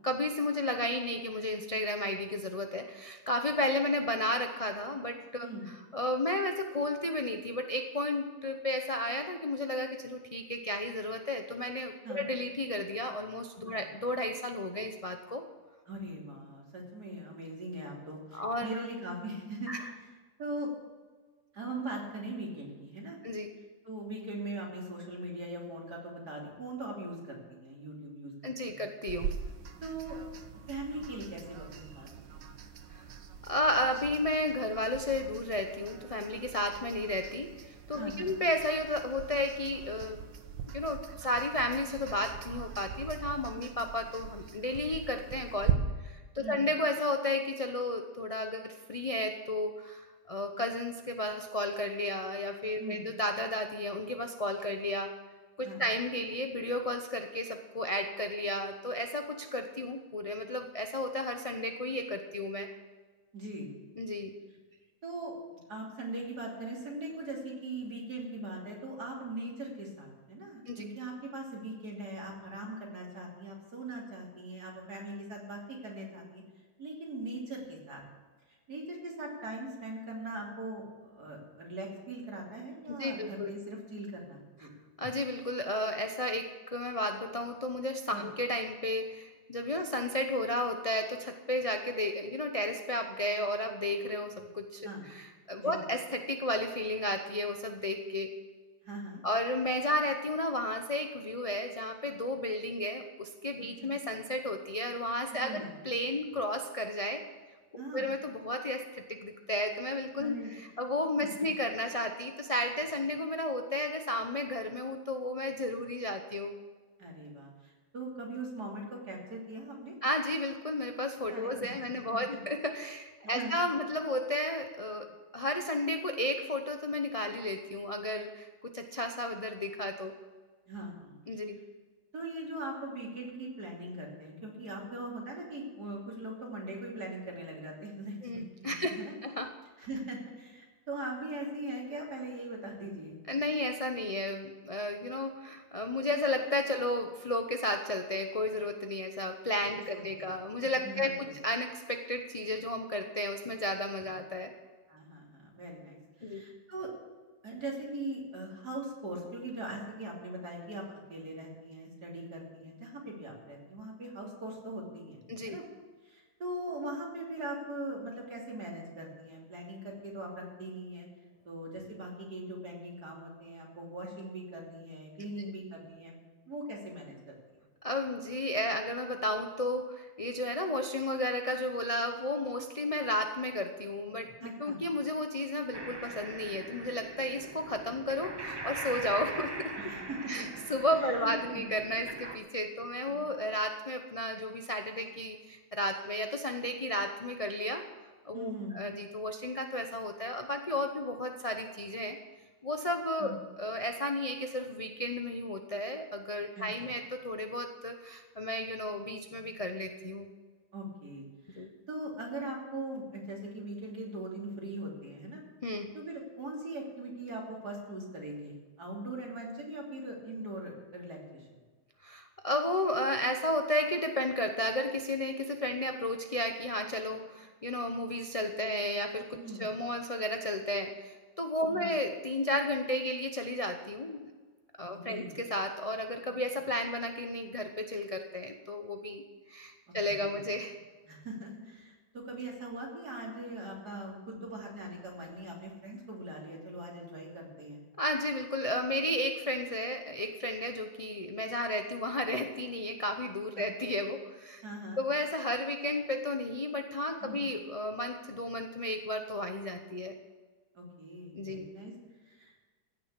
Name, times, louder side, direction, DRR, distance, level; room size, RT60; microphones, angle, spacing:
voice 1, 0.0-5.5 5.9-15.4 18.3-18.9 19.7-19.9 23.2-23.5 28.4-29.3 32.9-33.0 33.5-40.2 40.7-45.7 46.0-55.1 55.6-62.7 64.0-64.3 70.7-70.9 83.0-83.5 85.0-98.3 99.2-107.2 107.7-116.5 120.0-130.1 131.3-131.6 138.2-139.5 143.3-154.5 156.2-156.4 165.3-165.6 177.8-189.7 190.3-197.8 198.2-202.2 202.6-210.3 211.6-211.7 215.6-215.9 222.0-234.3 234.8-240.8 248.0-254.6 255.0-260.2 261.3-261.7, left 1 dB, 60° left, 4 dB, 0.3 m, -33 dB
voice 2, 15.9-19.9 20.4-20.7 21.5-23.2 23.8-28.8 29.8-30.2 30.7-32.4 38.0-38.4 46.4-46.7 52.8-53.0 55.6-55.8 63.3-63.7 65.0-76.4 76.8-78.0 78.7-84.7 88.1-88.3 94.8-95.1 95.6-95.8 98.8-99.2 103.8-103.9 105.3-105.7 107.8-108.1 110.2-110.5 117.0-119.9 121.3-121.7 123.2-123.5 130.7-131.2 132.1-139.1 139.8-143.2 149.9-150.3 150.8-151.3 154.9-156.9 157.4-160.8 161.1-165.6 166.0-171.1 171.5-176.1 176.5-177.4 184.4-184.8 189.8-190.3 191.0-191.6 193.1-193.2 198.3-198.7 203.2-203.3 206.6-206.9 210.7-215.4 215.9-221.5 229.4-229.7 231.7-231.9 234.9-235.3 239.9-240.5 241.1-247.8 254.6-255.0 257.2-257.5 260.7-261.9 262.3-262.5, right 1 dB, 55° right, -2 dB, 3.6 m, -41 dB
sound 1, 29.1-45.7, right 9 dB, 75° right, 1.6 m, -41 dB
sound 2, 185.7-192.4, right 3 dB, 40° right, 0.3 m, -41 dB
15.5 x 6.9 x 8.3 m, 1.4 s
omnidirectional pair, 2.0 m